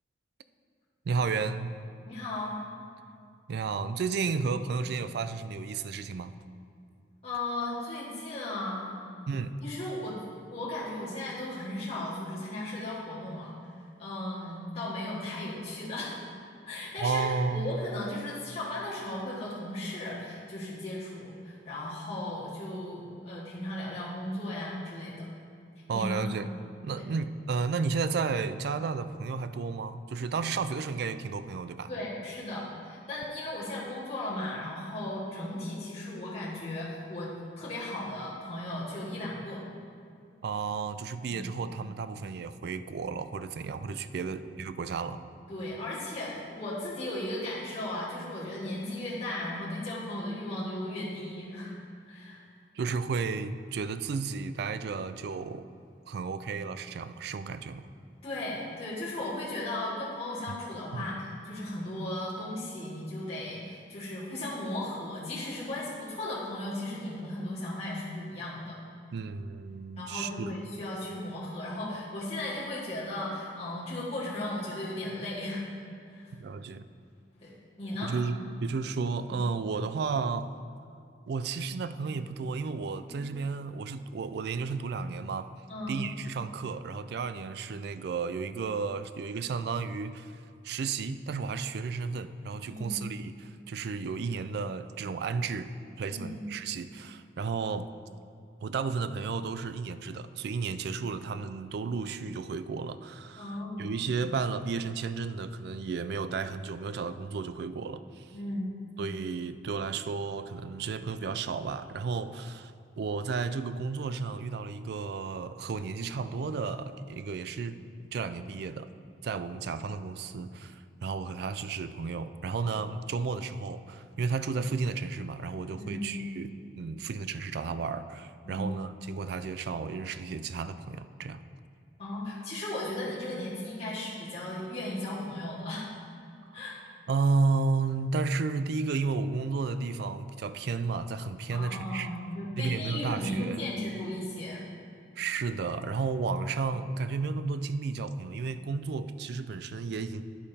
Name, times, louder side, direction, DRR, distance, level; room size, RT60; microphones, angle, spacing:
voice 1, 1.1-1.7 3.5-6.3 9.3-9.6 17.0-17.7 25.9-26.5 26.8-31.9 40.4-45.2 52.7-55.6 56.1-57.9 60.9-61.1 69.1-70.5 76.3-76.8 78.0-80.5 81.3-85.5 85.9-97.9 98.6-108.3 109.0-117.8 118.1-118.9 119.2-131.4 136.5-136.6 137.1-142.1 142.6-143.6 145.2-150.2, right 4 dB, 65° right, 12 dB, 0.3 m, -33 dB
voice 2, 2.0-2.5 7.2-8.9 9.6-10.2 10.5-16.2 16.7-25.3 25.9-26.2 26.9-27.1 31.9-39.6 41.2-41.5 44.2-44.4 45.5-51.7 52.1-52.4 58.2-68.8 70.0-75.7 76.1-76.3 77.4-77.5 77.8-78.1 79.3-79.4 83.1-83.2 85.7-86.0 92.6-92.9 96.1-96.4 103.4-103.9 108.3-108.8 125.8-126.1 128.4-128.7 132.0-135.9 136.5-136.7 141.5-144.6, left 1 dB, 35° left, -8 dB, 1.5 m, -36 dB
10.5 x 5.2 x 4.2 m, 2.4 s
head